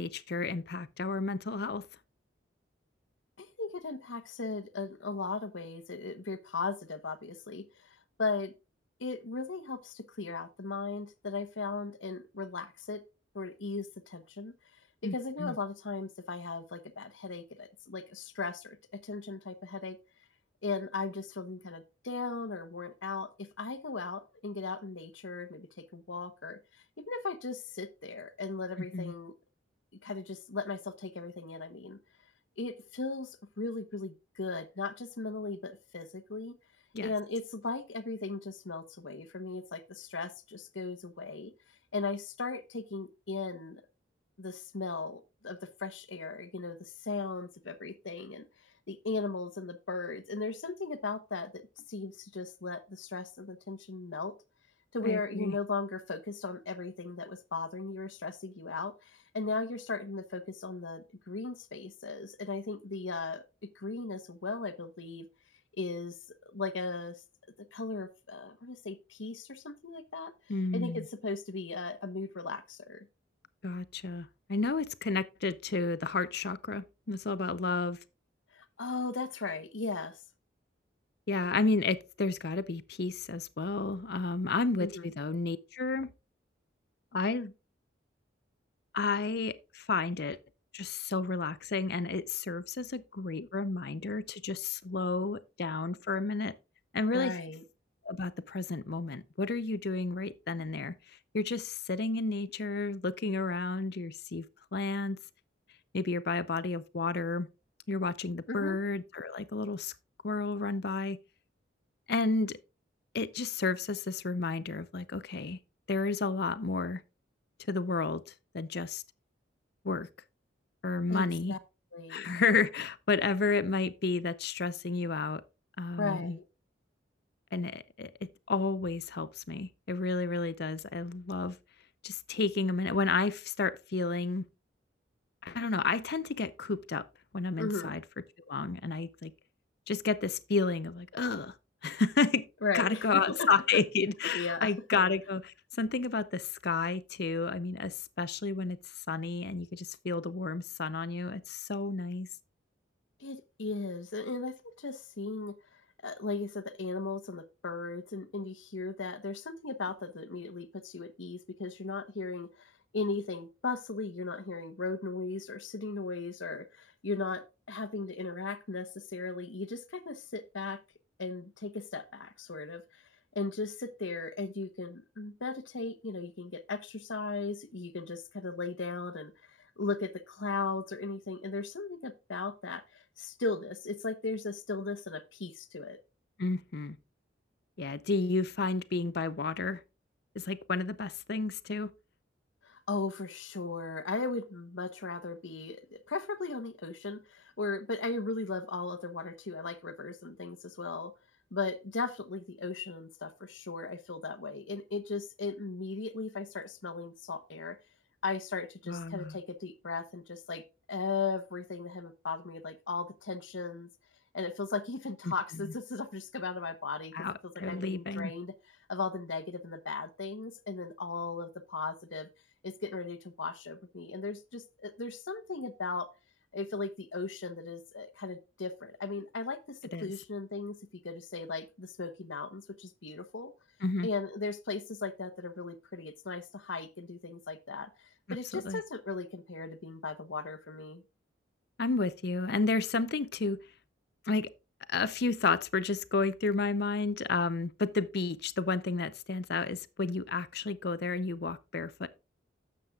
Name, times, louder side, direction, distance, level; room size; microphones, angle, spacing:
voice 1, 0.0-1.9 15.0-15.5 28.9-29.1 36.9-37.1 55.0-55.5 70.5-71.1 73.6-78.0 81.3-86.1 87.1-87.5 88.9-90.4 90.7-96.5 96.9-97.3 98.1-101.0 101.3-104.4 104.7-105.2 105.9-107.5 107.9-109.9 110.2-111.2 112.1-112.6 113.1-115.6 115.9-117.0 117.7-118.2 118.5-119.0 119.8-120.1 120.8-121.5 122.1-125.4 125.8-126.4 127.5-131.6 132.0-134.5 135.4-137.0 137.3-138.0 138.5-139.3 139.9-141.5 141.8-142.5 142.7-148.8 149.1-152.3 186.4-187.0 187.8-189.8 190.4-191.9 208.9-209.4 215.3-215.7 217.1-218.3 229.9-230.1 233.8-234.1 238.5-238.8 241.8-243.6 244.3-244.5 244.9-252.1, left 4 dB, 55° left, 0.6 m, -31 dB
voice 2, 3.4-8.5 9.0-13.0 13.3-14.5 15.0-20.0 20.6-26.6 27.0-29.3 30.0-32.0 32.6-36.6 37.0-41.5 41.9-43.8 44.4-48.5 48.9-54.3 54.9-63.4 63.8-65.3 65.8-66.1 66.5-67.2 67.7-70.3 70.7-73.1 78.5-80.2 84.8-85.1 97.1-97.6 108.5-108.8 121.1-121.6 121.9-122.3 126.0-126.4 137.6-137.9 142.6-143.5 144.3-144.7 153.2-170.8 171.2-172.8 173.3-186.0 192.6-201.1 201.5-207.8 208.2-210.6 210.9-213.9 214.3-217.1 217.4-218.5 218.9-222.3 222.6-226.1 226.5-230.8 231.0-233.5 234.0-237.9 238.3-241.0, left 4 dB, 90° left, 1.0 m, -37 dB
12.0 x 7.6 x 2.4 m
head